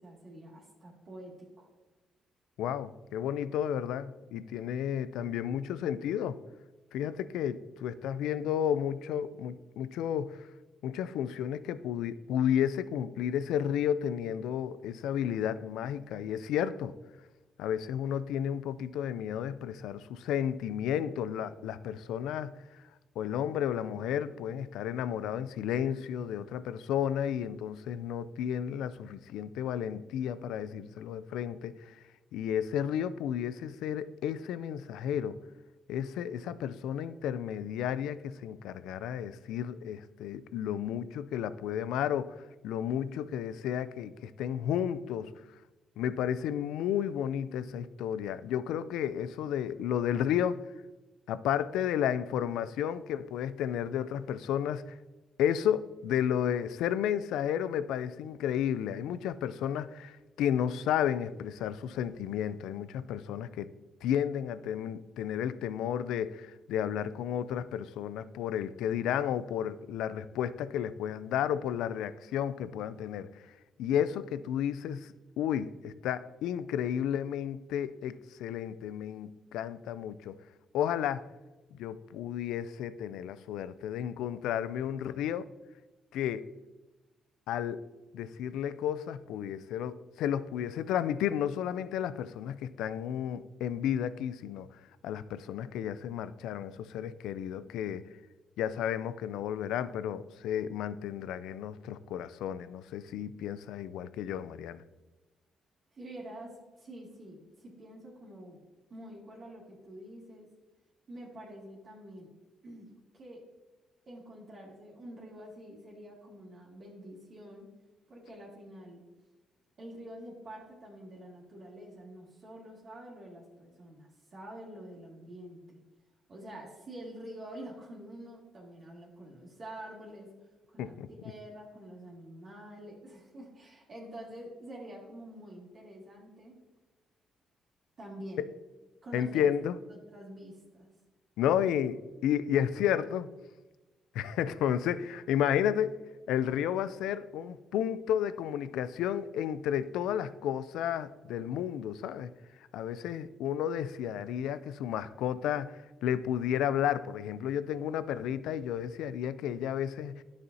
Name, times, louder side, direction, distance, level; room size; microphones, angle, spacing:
voice 1, 0.0-1.7 105.9-108.6 108.9-110.5 111.1-112.3 112.6-112.9 113.1-113.4 114.1-117.7 118.1-119.0 119.8-125.8 126.3-130.3 130.7-131.0 131.2-136.6 138.0-138.4 139.0-139.5 139.9-140.9, right 1 dB, 45° right, 2.3 m, -47 dB
voice 2, 2.6-6.4 6.9-10.5 10.8-16.9 17.6-22.5 23.2-31.9 32.3-35.4 35.9-42.4 42.6-45.3 46.0-50.6 51.3-54.9 55.4-63.7 64.0-73.3 73.8-75.1 75.4-80.4 80.7-81.2 81.7-85.4 86.1-86.5 87.5-87.8 88.1-94.7 95.0-98.0 98.6-104.8 130.8-131.1 138.4-138.5 139.1-139.8 141.4-143.3 144.1-145.9 146.3-152.3 152.7-160.2, left 9 dB, 90° left, 0.3 m, -32 dB
10.5 x 6.5 x 2.7 m
cardioid pair, 90°, 0 cm